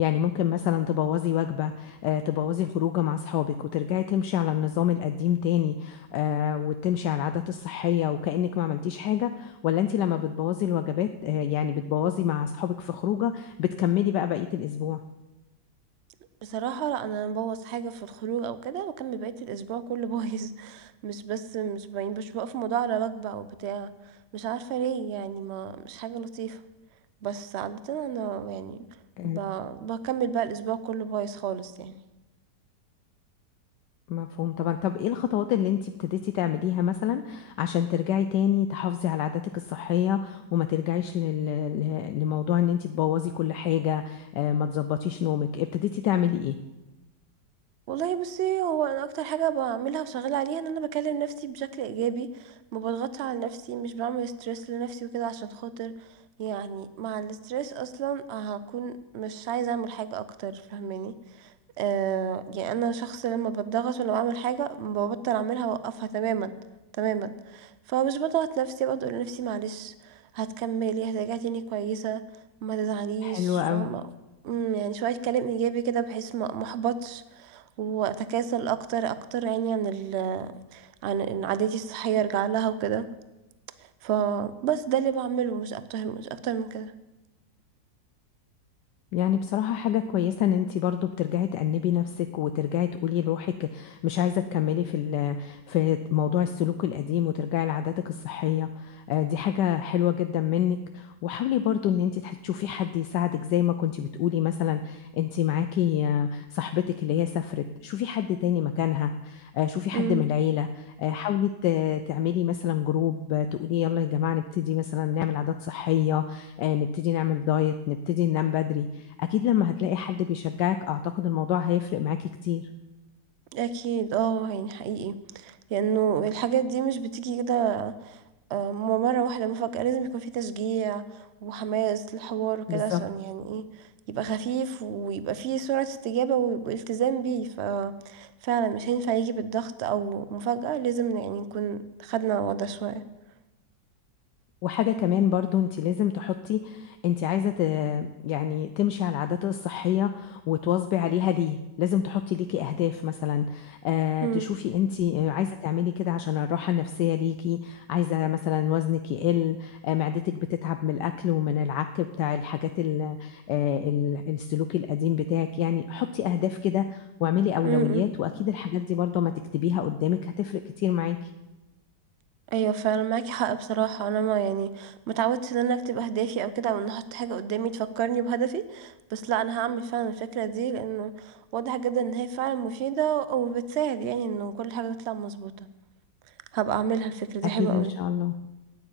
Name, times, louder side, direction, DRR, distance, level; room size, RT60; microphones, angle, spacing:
voice 1, 0.0-15.0 29.2-29.4 34.1-46.6 73.2-73.9 89.1-122.6 132.7-133.0 144.6-171.3 187.6-188.3, left 10 dB, 80° left, 9 dB, 1.2 m, -27 dB
voice 2, 16.4-23.9 24.3-26.6 27.2-28.8 29.2-32.0 47.9-55.9 56.4-61.5 61.8-66.5 67.0-72.2 72.6-74.0 74.4-83.0 84.0-86.9 109.9-110.2 123.5-128.2 128.5-143.0 154.2-154.5 167.6-168.0 172.5-185.7 186.5-187.9, right 8 dB, 60° right, 14 dB, 0.7 m, -29 dB
9.6 x 9.2 x 8.9 m, 1.0 s
omnidirectional pair, 1.9 m